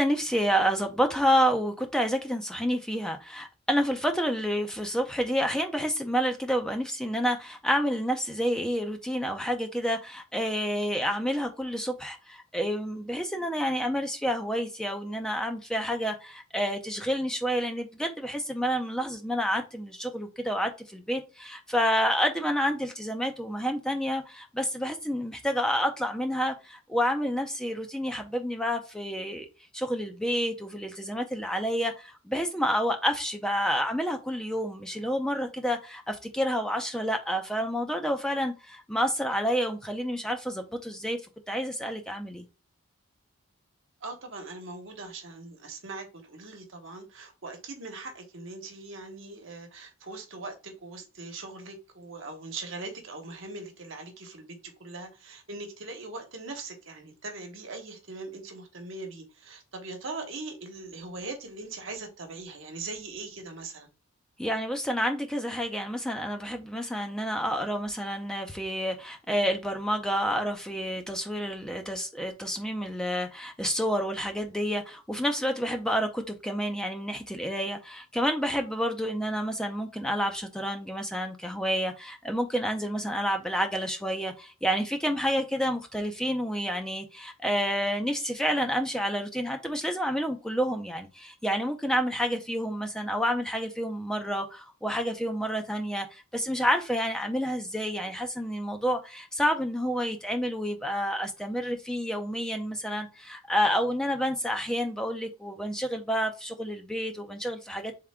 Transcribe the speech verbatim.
نفسي أضبّطها وكنت عايزاكِ تنصحيني فيها. أنا في الفترة اللي في الصبح دي أحيانًا باحس بملل كده وبابقى نفسي إن أنا أعمل لنفسي زي إيه، روتين أو حاجة كده آآ أعملها كل صبح، آمم بحيث إن أنا يعني أمارس فيها هوايتي أو إن أنا أعمل فيها حاجة آآ تشغلني شوية، لإن بجد باحس بملل من لحظة ما أنا قعدت من الشغل وكده وقعدت في البيت، فقد ما أنا عندي التزامات ومهام تانية، بس باحس إني محتاجة أطلع منها وأعمل لنفسي روتين يحببني بقى في شغل البيت وفي الالتزامات اللي عليَّ، بحيث ما أوقّفش بقى أعملها كل يوم، مش اللي هو مرّة كده أفتكرها وعشرة لأ، فالموضوع ده هو فعلًا مأثّر عليَّ ومخلّيني مش عارفة أضبّطه إزاي، فكنت عايزة أسألِك أعمل إيه؟ آه طبعًا أنا موجودة عشان أسمعِك وتقولي لي طبعًا، وأكيد من حقِّك إن أنتِ يعني آآ في وسط وقتِك ووسط شغلِك و أو انشغالاتِك أو مهامِلِك اللي عليكِ في البيت دي كلّها، إنِّك تلاقي وقت لنفسِك، يعني تتابعي بيه أي اهتمام أنتِ مهتمية بيه. طَب يا ترى إيه الهوايات اللي أنتِ عايزة تتابعيها، يعني زي إيه كده مثلًا؟ يعني بُص، أنا عندي كذا حاجة، يعني مثلًا أنا باحب مثلًا إن أنا أقرا مثلًا في آآ البرمجة، أقرا في تصوير ال تص تصميم ال الصور والحاجات ديّة، وفي نفس الوقت باحب أقرا كُتب كمان يعني من ناحية القراية، كمان باحب برضه إن أنا مثلًا ممكن ألعب شطرنج مثلًا كهواية، ممكن أنزل مثلًا ألعب بالعجلة شوية، يعني في كام حاجة كده مختلفين ويعني آآ نِفْسي فعلًا أمشي على روتين، حتى مش لازم أعملهم كلّهم يعني، يعني ممكن أعمل حاجة فيهم مثلًا أو أعمل حاجة فيهم مرّة وحاجة فيهم مرّة تانية، بس مش عارفة يعني أعملها إزاي، يعني حاسة إن الموضوع صعب إن هو يتعمل ويبقى أستمر فيه يوميًا مثلًا، آآ أو إن أنا بانسى أحيانًا باقول لِك وبانشغل بقى في شغل البيت وبانشغل في حاجات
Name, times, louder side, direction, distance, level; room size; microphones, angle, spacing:
voice 1, 0.0-29.5 29.7-41.2 41.5-42.5 64.4-107.9, equal, 5° left, 0.5 m, -29 dB
voice 2, 44.0-63.9, right 3 dB, 60° right, 1.2 m, -41 dB
3.7 x 3.4 x 3.4 m
head